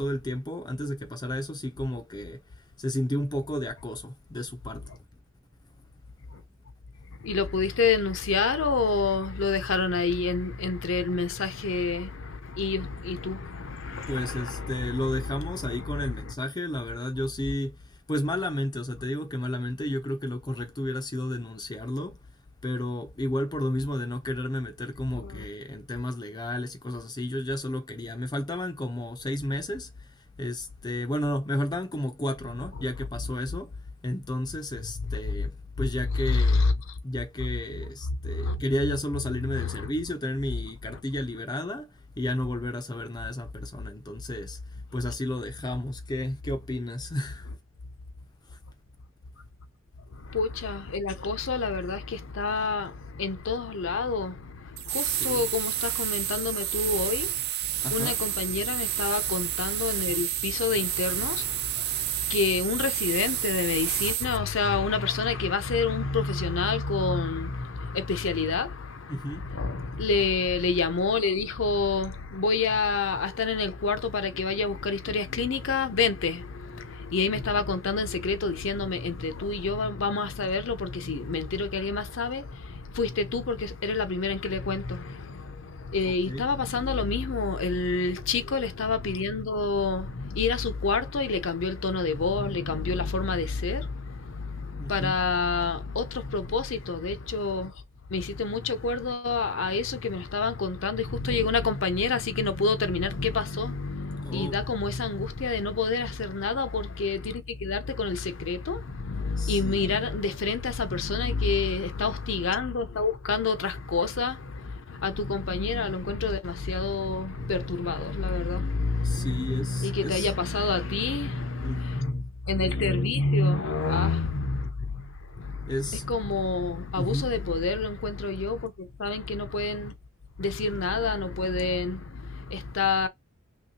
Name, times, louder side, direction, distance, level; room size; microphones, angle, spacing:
voice 1, 0.0-4.9 14.1-22.2 22.6-33.8 34.0-36.7 37.0-47.5 48.5-48.6 55.0-55.4 57.8-58.2 69.1-69.5 77.3-77.4 86.0-86.4 94.8-95.2 104.2-104.6 109.4-110.0 119.0-120.3 121.6-122.3 125.7-126.0 127.0-127.3, left 1 dB, 20° left, 0.4 m, -32 dB
voice 2, 7.2-16.3 25.2-25.5 35.1-35.2 36.1-37.0 38.2-38.6 39.5-39.9 50.1-57.4 57.7-97.8 98.1-129.9 130.4-133.1, left 4 dB, 65° left, 0.6 m, -28 dB
sound 1, 54.8-64.4, right 13 dB, 50° right, 0.4 m, -30 dB
3.1 x 2.7 x 2.8 m
head